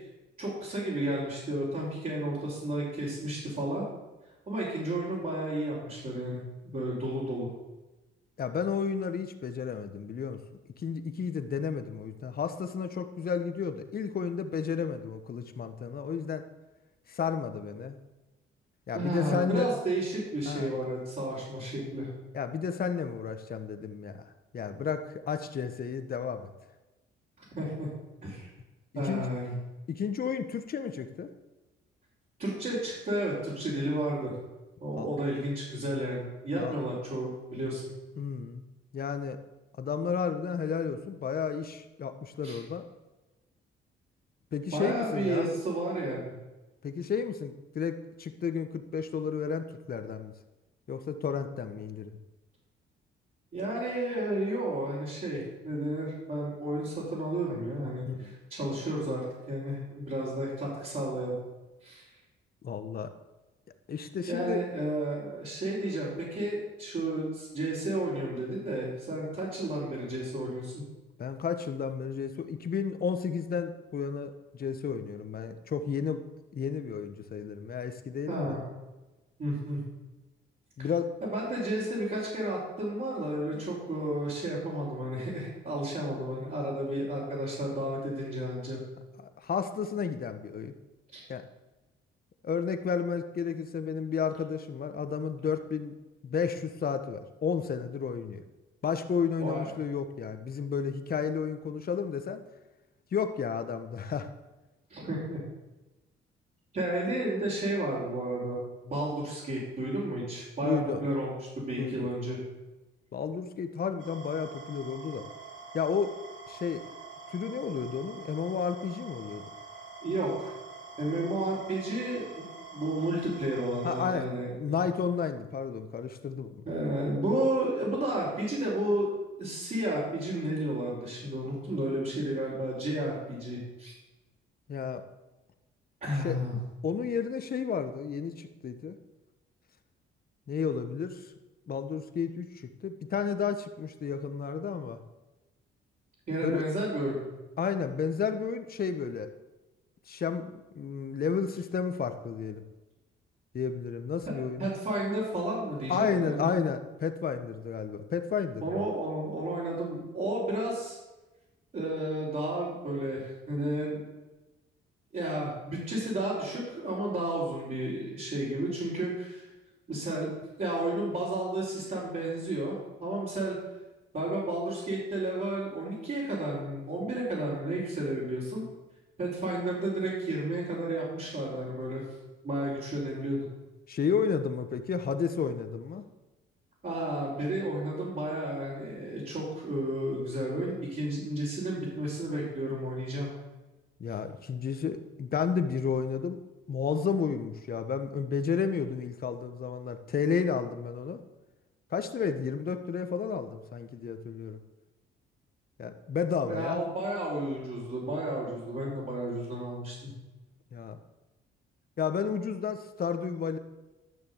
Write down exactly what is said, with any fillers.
çok kısa gibi gelmişti. O tam hikayenin ortasında kesmişti falan. Ama ikinci oyunu bayağı iyi yapmışlar yani. Böyle dolu dolu. Ya ben o oyunları hiç beceremedim biliyor musun? İkinci, ikiyi de denemedim o yüzden. Hastasına çok güzel gidiyordu. İlk oyunda beceremedim o kılıç mantığını. O yüzden sarmadı beni. Ya bir de Ha, senle biraz değişik bir şey ha, var evet, savaşma şekli. ya bir de senle mi uğraşacağım dedim ya. Ya bırak aç C S'yi devam et. İkinci, Ha, ikinci oyun Türkçe mi çıktı? Türkçe çıktı evet. Türkçe dili vardı. O, o da ilginç, güzel yani. Aa, Yapmıyorlar çoğu biliyorsun. Hmm. Yani adamlar harbiden helal olsun. Bayağı iş yapmışlar orada. Peki şey Bayağı misin bir ya? yazısı var yani. Peki şey misin? Direkt çıktığı gün kırk beş doları veren Türklerden misin? Yoksa torrentten mi indirin? Yani e, yo hani şey ne denir, ben oyun satın alıyorum ya hani Hı. çalışıyoruz artık yani biraz da katkı sağlayalım. Vallahi. Ya işte Yani şimdi e, şey diyeceğim, peki şu C S oynuyorum dedin de sen kaç yıldan beri C S oynuyorsun? ben kaç yıldan beri C S iki bin on sekizden bu yana C S oynuyorum. Ben çok yeni yeni bir oyuncu sayılırım. Ya eski değilim de. Ha. Hı hı. Biraz Ya ben de C S birkaç kere attım var da öyle çok e, şey yapamadım hani alışamadım hani arada bir arkadaşlar davet edince anca. hastasına giden bir oyun. Yani örnek vermek gerekirse benim bir arkadaşım var. Adamın dört bin beş yüz saati var. on senedir oynuyor. Başka oyun oynamışlığı Vay. yok yani. Bizim böyle hikayeli oyun konuşalım desen yok ya adamda. Hikayede bir de şey vardı bu arada. Baldur's Gate duydun mu hiç? Bayağı popüler Duydum. olmuştu bir iki yıl Duydum. önce. Baldur's Gate harbiden bayağı popüler oldu da. Ya o şey türü ne oluyordu onun? MMORPG mi oluyordu? Yok. MMORPG bu multiplayer Ha olanlar aynen. yani. Night Online'dı pardon karıştırdım onu. Ee, bu bu da R P G de bu C R P G mi ne diyorlardı şimdi unuttum da öyle bir şeydi galiba. J R P G. Ya şey onun yerine şey vardı yeni çıktıydı. Ne olabilir? Baldur's Gate üç çıktı. Bir tane daha çıkmıştı yakınlarda ama Yine böyle benzer bir oyun. aynen benzer bir oyun şey böyle şem, level sistemi farklı diyelim diyebilirim. Nasıl bir oyun? Pathfinder falan mı diyeceğim Aynen yani. aynen Pathfinder'dı galiba. Pathfinder Onu, ya. onu, onu oynadım. O biraz e, daha böyle hani ya bütçesi daha düşük ama daha uzun bir şey gibi. Çünkü mesela ya oyunun baz aldığı sistem benziyor. Ama mesela galiba Baldur's Gate'de level on ikiye kadar mı, on bire kadar mı ne yükselebiliyorsun? Pathfinder'da direkt yirmiye kadar yapmışlar yani böyle bayağı güçlenebiliyordun. Şeyi oynadın mı peki? Hades'i oynadın mı? Aa, biri oynadım bayağı yani çok e, güzel oyun. İkincisinin bitmesini bekliyorum, oynayacağım. Ya ikincisi ben de biri oynadım. Muazzam oyunmuş ya. Ben beceremiyordum ilk aldığım zamanlar. T L ile aldım ben onu. Kaç liraydı? yirmi dört liraya falan aldım sanki diye hatırlıyorum. Ya bedava Ya ya. o bayağı ucuzdu, bayağı ucuzdu. Ben de bayağı ucuzdan almıştım. Ya ya ben ucuzdan Stardew Valley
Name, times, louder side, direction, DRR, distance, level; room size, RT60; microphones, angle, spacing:
voice 1, 0.4-3.8 4.5-7.5 18.9-22.1 27.4-27.9 28.2-28.5 28.9-29.5 32.4-34.3 34.8-37.8 42.4-42.6 44.7-46.3 53.5-61.3 61.8-62.1 64.3-70.8 78.3-78.6 79.4-79.8 81.2-88.8 91.1-91.2 99.4-99.6 104.9-105.4 106.7-108.6 108.8-112.4 120.0-120.5 121.0-122.4 122.7-124.8 126.7-129.1 129.4-133.9 136.0-136.6 146.3-147.3 154.3-154.4 154.6-156.5 158.6-161.0 161.7-164.0 165.1-169.5 169.9-170.3 170.6-173.5 174.1-178.7 179.2-182.0 182.4-183.5 186.8-193.3 206.4-210.1, right 1 dB, 45° right, -7 dB, 4.7 m, -32 dB
voice 2, 8.4-10.4 10.8-16.4 17.1-18.0 18.9-19.7 20.5-20.7 22.3-24.2 24.5-26.5 28.9-29.2 29.9-31.3 35.0-35.2 36.6-36.8 38.2-38.7 38.9-39.4 39.8-42.9 44.5-45.5 46.8-50.3 50.9-52.2 58.1-58.4 62.6-63.1 63.9-64.6 71.2-76.2 76.5-78.6 80.8-81.1 83.5-83.7 89.2-90.7 91.3-91.4 92.4-95.9 96.2-98.4 98.8-102.4 103.1-104.3 110.6-111.0 111.7-112.1 113.1-115.3 115.7-116.1 116.5-116.8 117.3-119.4 123.8-124.3 124.6-126.6 134.7-135.0 136.2-136.4 136.8-139.0 140.5-141.3 141.7-145.0 146.4-146.6 147.6-149.3 150.1-150.5 150.7-152.6 153.5-154.7 155.9-158.8 183.9-186.0 194.0-196.4 196.7-201.2 201.9-204.6 205.8-206.8 210.7-211.0 212.0-213.6, left 6 dB, 50° left, 9 dB, 1.2 m, -32 dB
sound 1, 114.0-124.0, right 4 dB, 70° right, 4.6 m, -46 dB
12.5 x 6.7 x 7.1 m, 1.1 s
cardioid pair, 90°, 20 cm